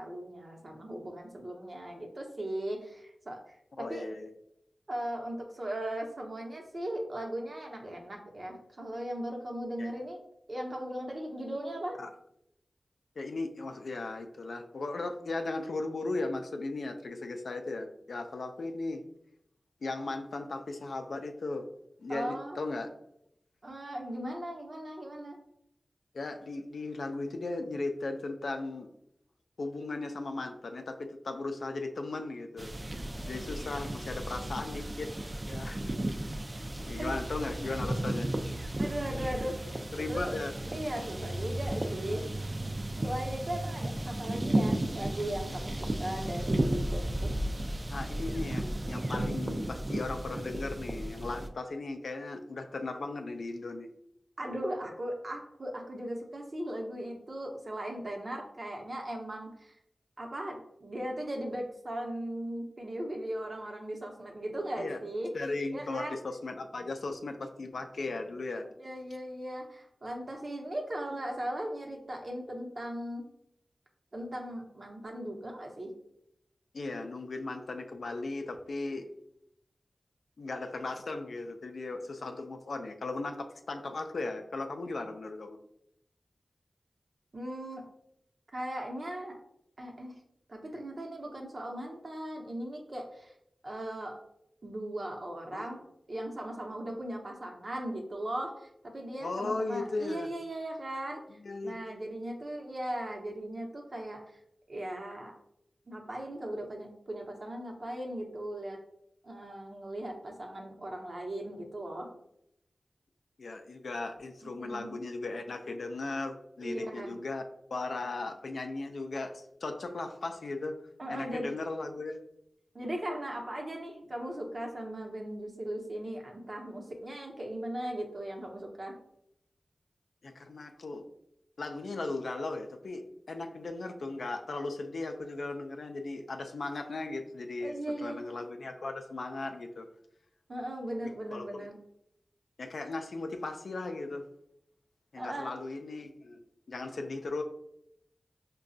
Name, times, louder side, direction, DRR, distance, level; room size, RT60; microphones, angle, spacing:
voice 1, 0.0-4.1 4.9-10.2 10.5-12.0 22.1-22.6 23.6-25.4 37.0-37.2 38.8-39.6 40.1-40.4 40.7-42.3 43.0-47.3 54.4-59.7 60.2-65.3 65.7-66.2 68.8-73.3 74.1-75.9 87.3-87.9 88.5-89.4 89.8-90.2 90.5-93.3 93.6-94.2 94.6-95.8 96.1-101.2 101.6-104.2 104.7-105.3 105.9-108.8 109.2-112.1 114.4-114.9 116.6-117.2 121.0-121.5 122.7-129.0 137.6-138.2 140.5-141.7 145.2-145.5, right 1 dB, 60° right, 1 dB, 0.8 m, -38 dB
voice 2, 3.8-4.3 9.8-9.9 12.0-12.1 13.2-19.1 19.8-21.7 22.0-22.9 26.1-28.9 29.6-32.7 33.3-35.1 35.5-36.0 36.8-38.3 39.9-40.5 47.9-53.9 64.8-65.0 65.3-68.7 76.7-79.1 80.4-85.6 95.5-95.7 99.2-100.3 101.4-101.8 113.4-117.4 117.7-120.8 121.1-122.2 130.2-131.0 131.6-139.9 141.0-141.7 142.6-144.3 145.1-147.4, left 3 dB, 85° left, 5 dB, 0.4 m, -37 dB
sound 1, 32.6-51.5, right 1 dB, 40° right, 0.4 m, -34 dB
4.7 x 2.2 x 2.6 m, 0.76 s
cardioid pair, 40°, 0 cm